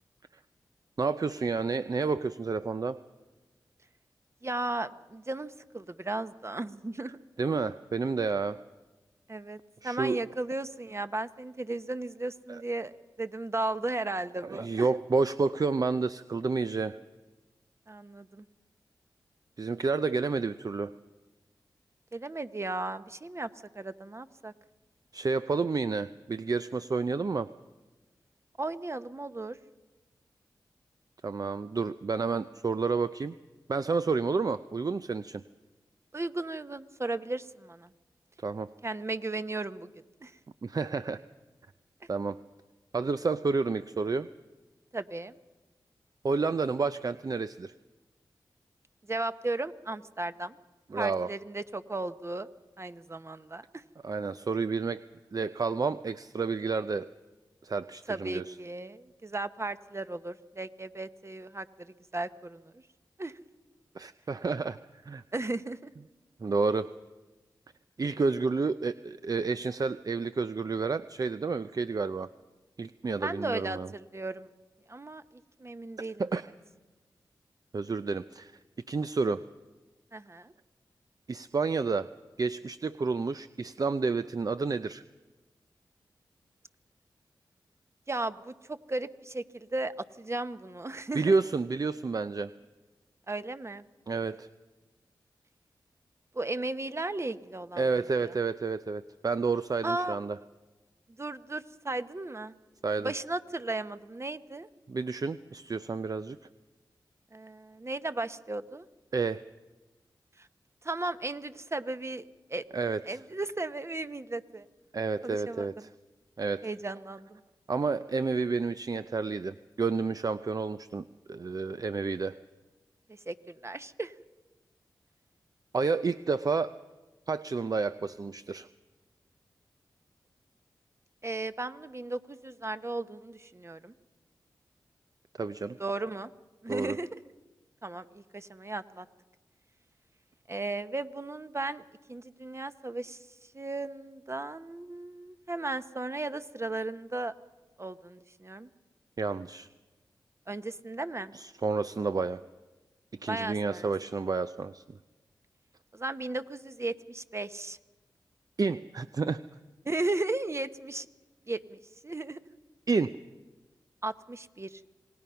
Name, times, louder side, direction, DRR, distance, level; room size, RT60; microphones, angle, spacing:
voice 1, 1.0-3.0 7.4-8.6 9.8-10.2 12.5-12.6 14.4-17.0 19.6-20.9 25.1-27.5 31.2-33.4 33.7-35.4 38.4-38.7 40.6-41.2 42.1-42.4 42.9-44.3 46.2-47.7 50.9-51.3 54.0-55.0 55.3-57.1 57.6-58.5 64.0-64.8 65.0-65.2 66.4-66.9 68.0-72.3 72.8-73.9 76.2-76.5 77.7-78.5 78.9-79.4 81.3-82.1 82.4-85.0 91.1-92.5 94.1-94.5 97.8-100.4 102.8-103.1 104.9-106.4 109.1-109.4 112.7-113.0 114.9-115.9 116.4-116.7 117.7-122.4 125.7-126.7 127.3-128.7 135.4-135.8 136.7-137.0 149.2-149.7 151.3-152.4 153.2-154.8 158.6-159.4 162.9-163.2, right 4 dB, 50° right, 12 dB, 0.6 m, -30 dB
voice 2, 4.4-7.1 9.3-9.6 9.8-12.9 13.2-14.9 17.9-18.4 22.1-23.5 23.7-24.5 28.6-29.6 36.1-37.9 38.8-39.9 40.2-40.3 44.9-45.4 49.1-50.6 50.9-52.5 52.8-53.8 58.1-62.8 63.2-63.3 65.3-65.9 73.2-74.5 74.9-75.2 75.6-76.2 80.1-80.5 88.1-91.4 93.3-93.9 96.3-98.3 99.8-100.2 101.2-102.5 103.0-104.7 107.3-108.9 110.4-110.5 110.8-112.6 113.1-114.7 115.2-115.7 116.6-117.4 123.1-124.1 131.2-133.9 135.8-136.3 136.6-137.2 137.8-139.1 140.5-141.8 142.1-147.3 147.8-148.7 150.5-151.4 153.3-153.9 155.9-157.8 159.8-161.1 161.5-162.4 164.0-164.8, right 2 dB, 35° right, 11 dB, 1.2 m, -35 dB
27.0 x 19.5 x 5.7 m, 1.2 s
cardioid pair, 45°, 8 cm